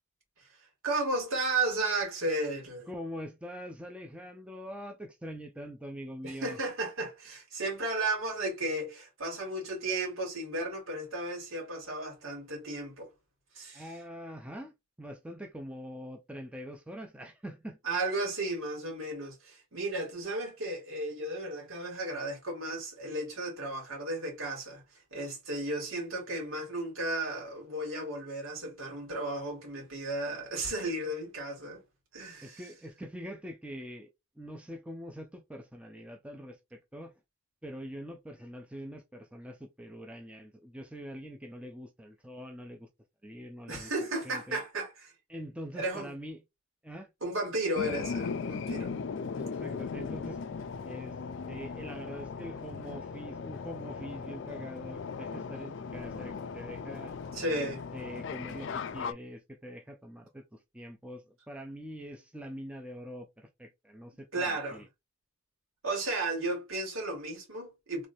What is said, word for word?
¿Cómo estás, Axel? ¿Cómo estás, Alejandro? Ah, te extrañé tanto, amigo mío. Siempre hablamos de que pasa mucho tiempo sin vernos, pero esta vez sí ha pasado bastante tiempo. Ajá, bastante como treinta y dos horas. Algo así, más o menos. Mira, tú sabes que eh, yo de verdad cada vez agradezco más el hecho de trabajar desde casa. Este, yo siento que más nunca voy a volver a aceptar un trabajo que me pida salir de mi casa. Es que, es que fíjate que no sé cómo sea tu personalidad al respecto, pero yo en lo personal soy una persona súper huraña. ent- Yo soy alguien que no le gusta el sol, no le gusta salir, no le gusta la gente. Entonces, Eres para un, mí, ¿ah? un vampiro, eres, eh, un vampiro. Exacto. Entonces, este, la verdad es que el home office, un home office bien pagado, que te deja estar en tu casa, que te deja, Sí. este, comer lo que quieres, que te deja tomarte tus tiempos, para mí es la mina de oro perfecta. No sé para Claro. ti. O sea, yo pienso lo mismo y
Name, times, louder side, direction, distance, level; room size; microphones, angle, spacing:
voice 1, 0.8-2.9 6.2-13.1 13.5-13.9 17.8-24.8 25.1-31.8 32.1-32.6 43.7-44.9 45.7-46.1 47.2-48.9 57.3-57.8 64.3-64.8 65.8-68.1, right 2 dB, 80° right, 2.0 m, -34 dB
voice 2, 2.9-6.6 13.7-14.7 15.0-17.8 32.4-34.1 34.4-37.1 37.6-42.9 43.2-43.9 44.2-44.6 45.3-46.4 46.8-47.1 49.4-50.5 50.8-51.2 51.5-57.1 57.6-64.9, equal, 5° right, 0.4 m, -44 dB
London Underground Arriving at Charing Cross Station, 47.7-59.1, left 5 dB, 60° left, 0.3 m, -38 dB
3.2 x 3.1 x 2.6 m
head